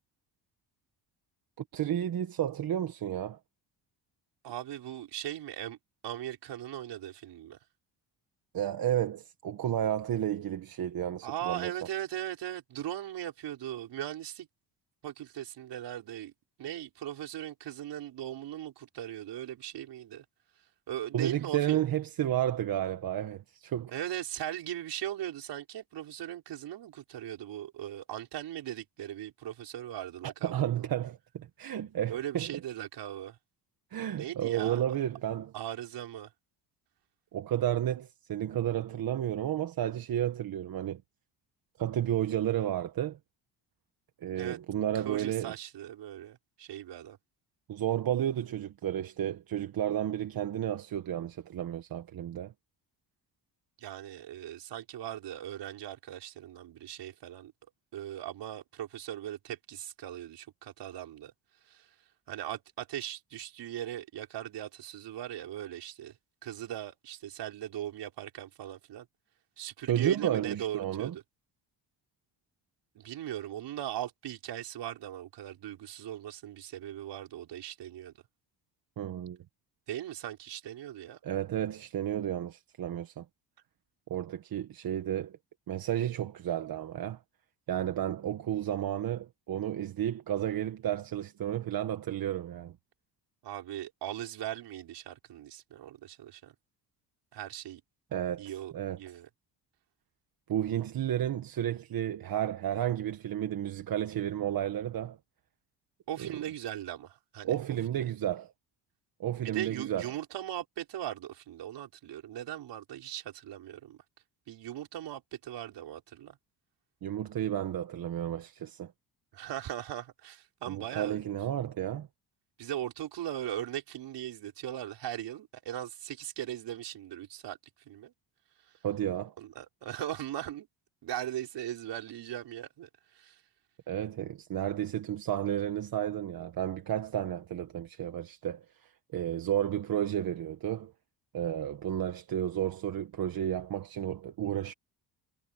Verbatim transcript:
Bu Three Idiots'ı hatırlıyor musun ya? Abi bu şey mi? Em- Amerika'nın oynadığı film mi? Ya evet, okul hayatıyla ilgili bir şeydi yanlış Aa, evet hatırlamıyorsam. evet evet evet. Drone mu yapıyordu? Mühendislik fakültesindelerdi. Ne? Profesörün kızının doğumunu mu kurtarıyordu? Öyle bir şey miydi? Ö- Bu değil mi o dediklerinin film? hepsi vardı galiba. Evet. Çok Evet, evet, sel gibi bir şey oluyordu sanki. Profesörün kızını mı kurtarıyordu bu? e, anten mi dedikleri bir profesör vardı. Lakabı mı? anten. Öyle bir Evet. şeydi lakabı. Neydi ya? Olabilir. Ben Arıza mı? o kadar net senin kadar hatırlamıyorum ama sadece şeyi hatırlıyorum. Hani katı bir hocaları vardı. Evet, Ee, bunlara kıvırcık böyle saçlı böyle şey bir adam. zorbalıyordu çocukları. İşte çocuklardan biri kendini asıyordu yanlış hatırlamıyorsam filmde. Yani e, sanki vardı öğrenci arkadaşlarından biri şey falan. E, ama profesör böyle tepkisiz kalıyordu. Çok katı adamdı. Hani at- ateş düştüğü yere yakar diye atasözü var ya, böyle işte. Kızı da işte selle doğum yaparken falan filan. Çocuğu mu Süpürgeyle mi ne ölmüştü onun? doğurtuyordu? Bilmiyorum. Onun da alt bir hikayesi vardı ama bu kadar duygusuz olmasının bir sebebi vardı. O da işleniyordu. Hmm. Değil mi? Sanki işleniyordu ya. Evet evet işleniyordu yanlış hatırlamıyorsam. Oradaki şey de mesajı çok güzeldi ama ya. Yani ben okul zamanı onu izleyip gaza gelip ders çalıştığımı falan hatırlıyorum yani. Abi Alizvel miydi şarkının ismi orada çalışan? Her şey iyi Evet, ol evet. gibi. Bu Hintlilerin sürekli her herhangi bir filmi de müzikale çevirme olayları da O e, filmde güzeldi ama. o Hani o filmde filmde. güzel. O Bir de filmde yu- güzel. yumurta muhabbeti vardı o filmde. Onu hatırlıyorum. Neden vardı hiç hatırlamıyorum bak. Bir yumurta muhabbeti vardı ama hatırla. Yumurtayı ben de hatırlamıyorum açıkçası. Ama Yumurtayla bayağı ilgili ne vardı ya? bize ortaokulda böyle örnek film diye izletiyorlardı her yıl. En az sekiz kere izlemişimdir üç saatlik filmi. Hadi ya. Ondan, ondan neredeyse ezberleyeceğim yani. Evet, evet. Neredeyse tüm sahnelerini saydın ya. Ben birkaç tane hatırladığım şey var işte. Ee, zor bir proje veriyordu. Ee, bunlar işte o zor soru projeyi yapmak için u- uğraşıyor.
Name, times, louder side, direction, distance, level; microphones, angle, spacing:
voice 1, 1.7-3.4 8.5-11.7 21.1-23.9 30.2-32.5 33.9-35.5 37.3-41.0 41.8-43.2 44.2-45.5 47.7-52.5 69.9-71.1 79.0-79.4 81.2-83.2 84.1-85.4 85.7-87.2 87.7-92.7 98.1-99.0 100.5-105.2 106.2-106.3 107.4-108.5 109.2-110.1 117.0-118.9 120.7-122.1 128.8-129.3 133.9-140.9 141.3-144.7, right 11 dB, 55° right, 1.3 m, -32 dB
voice 2, 4.4-5.8 6.0-7.6 11.2-14.5 15.0-16.3 16.6-20.2 20.9-21.8 23.9-30.9 32.1-33.4 34.2-34.8 35.5-36.3 44.4-44.6 45.0-47.2 53.8-57.5 57.9-61.3 61.7-61.9 62.3-66.1 66.4-69.1 69.6-71.2 73.0-78.1 79.9-81.2 93.4-96.5 97.3-97.8 98.4-99.3 106.1-107.5 108.0-108.1 109.4-114.0 114.5-116.4 119.3-121.2 122.6-127.6 127.9-128.1 129.4-130.7 131.0-132.9 133.1-133.4, right 12 dB, 70° right, 5.8 m, -39 dB
cardioid pair, 125°, 42 cm